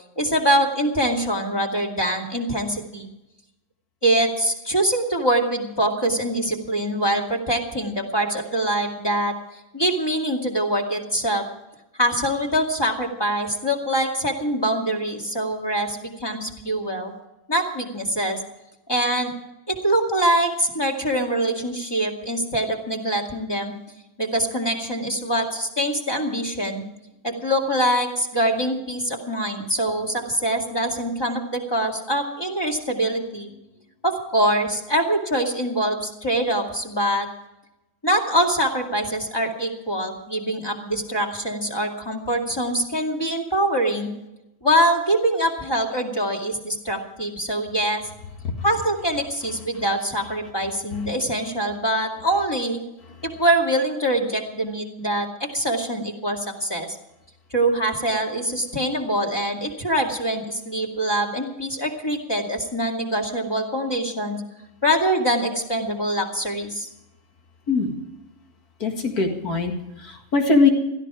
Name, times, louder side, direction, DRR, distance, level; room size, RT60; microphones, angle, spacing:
voice 1, 0.2-3.1 4.0-11.4 12.0-17.1 17.5-18.4 18.9-19.3 19.7-23.7 24.2-26.8 27.2-33.5 34.0-37.3 38.0-44.1 44.6-48.0 48.6-52.8 53.2-57.0 57.5-64.4 64.8-66.9, right 1 dB, 15° left, 0 dB, 2.3 m, -24 dB
voice 2, 67.7-68.0 68.8-70.7, left 4 dB, 90° left, 3 dB, 2.6 m, -22 dB
16.5 x 13.5 x 4.9 m, 0.93 s
omnidirectional pair, 1.5 m